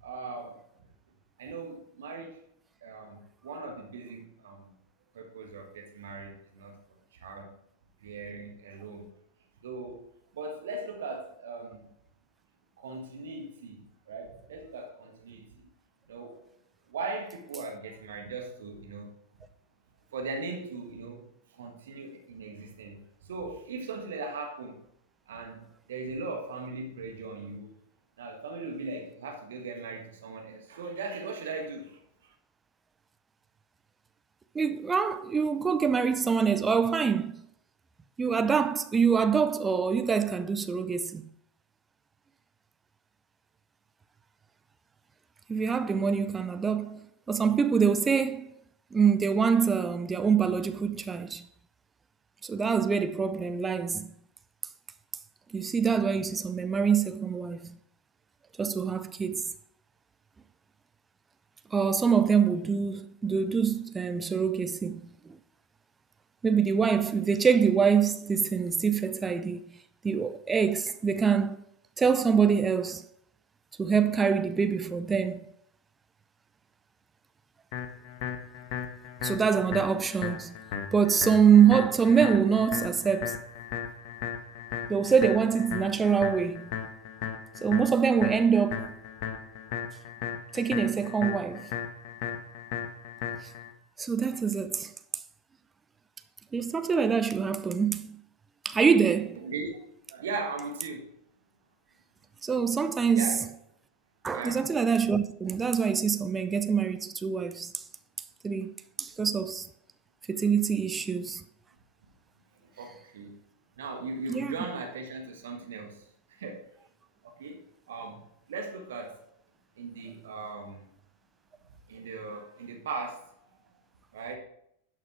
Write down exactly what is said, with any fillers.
Uh, I know marriage. Um, one of the basic um, purpose of getting married is not for child bearing alone, though. But let's look at um, continuity, right? Let's look at continuity. You know, why people are getting married just to you know for their name to you know continue in existence. So if something like that happen and there is a lot of family pressure on you, now the family will be like you have to go get married to someone else. So in that case, what should I do? You well, you go get married to someone else. Oh, fine. You adapt. You adopt, or you guys can do surrogacy. If you have the money, you can adopt. But some people they will say mm, they want um, their own biological child. So that's where the problem lies. You see, that's why you see some men marrying second wife just to have kids. Or some of them will do do do um, surrogacy. Maybe the wife, if they check the wife's this thing is still fertile, the the eggs, they can tell somebody else to help carry the baby for them. So that's another option. But some hot some men will not accept. They will say they want it the natural way. So most of them will end up taking a second wife. So that is it. If something like that should happen, are you there? Eh, yeah, I'm with you. So Yeah, sometimes if something like that should happen, that's why you see some men getting married to two wives, three, because of fertility issues. okay. Now you you Yeah. drawn my attention to something else. Okay. Um, let's look at in the um in the in the past, right?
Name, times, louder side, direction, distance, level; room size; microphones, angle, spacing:
voice 1, 0.0-0.6 1.4-2.4 2.8-4.6 5.1-7.6 8.0-9.1 9.6-11.9 12.8-15.7 16.1-16.4 16.9-19.1 20.1-21.3 21.5-24.8 25.3-27.7 28.2-32.3 99.4-99.7 100.1-101.0 103.1-103.4 104.3-104.6 112.5-113.3 113.8-116.7 117.2-117.6 117.9-119.2 119.7-120.9 121.9-123.6 124.1-124.4, right 3 dB, 60° right, 1.5 m, -39 dB
voice 2, 34.5-37.4 38.2-41.2 45.5-48.5 48.9-51.5 52.4-54.1 55.5-57.8 58.6-59.5 61.7-65.1 66.4-69.8 70.0-71.6 72.0-73.0 73.8-75.4 79.2-80.6 80.9-83.5 84.9-86.8 87.6-88.9 90.5-91.7 93.4-93.5 94.0-94.9 96.5-98.2 98.6-99.4 102.4-103.4 104.2-107.8 108.4-109.7 110.3-111.4 114.3-114.5, right 6 dB, 15° right, 0.5 m, -25 dB
sound 1, 77.7-93.7, left 8 dB, 45° left, 1.3 m, -36 dB
11.5 x 5.8 x 4.7 m
figure-of-eight pair, 90°, 0 cm